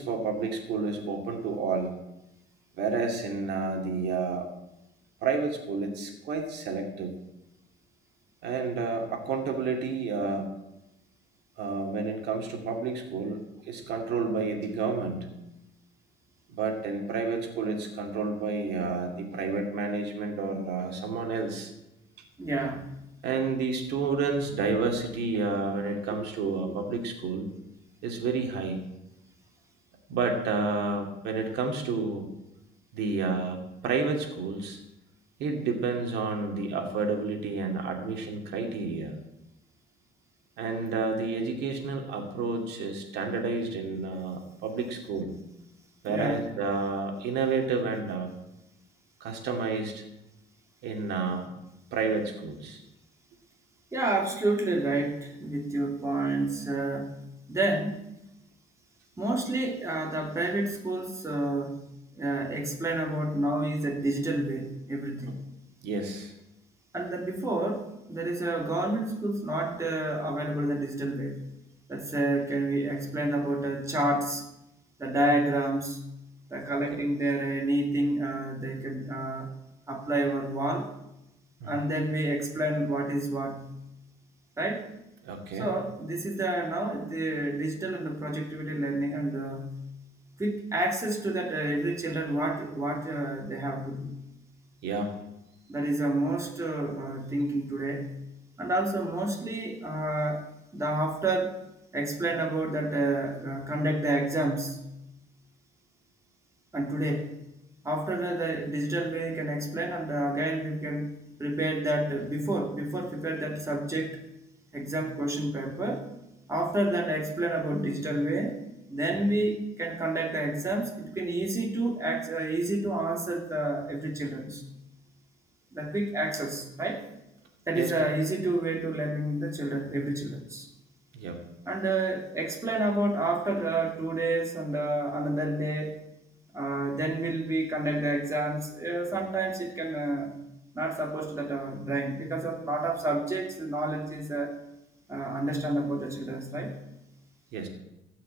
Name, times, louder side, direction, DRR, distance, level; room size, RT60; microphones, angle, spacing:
voice 1, 0.0-1.9 2.8-4.5 5.2-7.1 8.4-10.5 11.6-15.3 16.5-21.7 23.2-27.5 28.0-28.8 30.1-32.3 32.9-33.6 33.8-34.8 35.4-39.2 40.6-45.3 46.0-48.3 49.2-50.0 50.8-51.5 51.9-52.8 65.8-66.3 76.9-77.0 81.6-81.7 85.2-85.7 94.8-95.2 127.8-127.9 131.1-131.4 147.5-147.7, right 4 dB, 80° right, 4 dB, 2.4 m, -30 dB
voice 2, 22.4-23.0 46.1-46.4 53.9-58.0 59.2-61.8 62.1-65.4 66.9-67.8 68.1-71.5 71.9-74.4 75.0-76.0 76.5-79.5 79.9-80.9 81.6-83.8 84.6-84.8 85.6-89.9 90.4-94.2 95.7-98.2 98.6-100.5 100.7-101.5 101.9-104.9 106.7-107.3 107.8-114.2 114.7-116.1 116.5-118.6 118.9-124.6 125.7-127.0 127.7-130.7 131.7-135.9 136.5-140.4 140.7-144.5 145.1-146.7, right 2 dB, 15° right, 1 dB, 2.8 m, -29 dB
17.0 x 5.8 x 8.5 m, 0.89 s
cardioid pair, 110°, 17 cm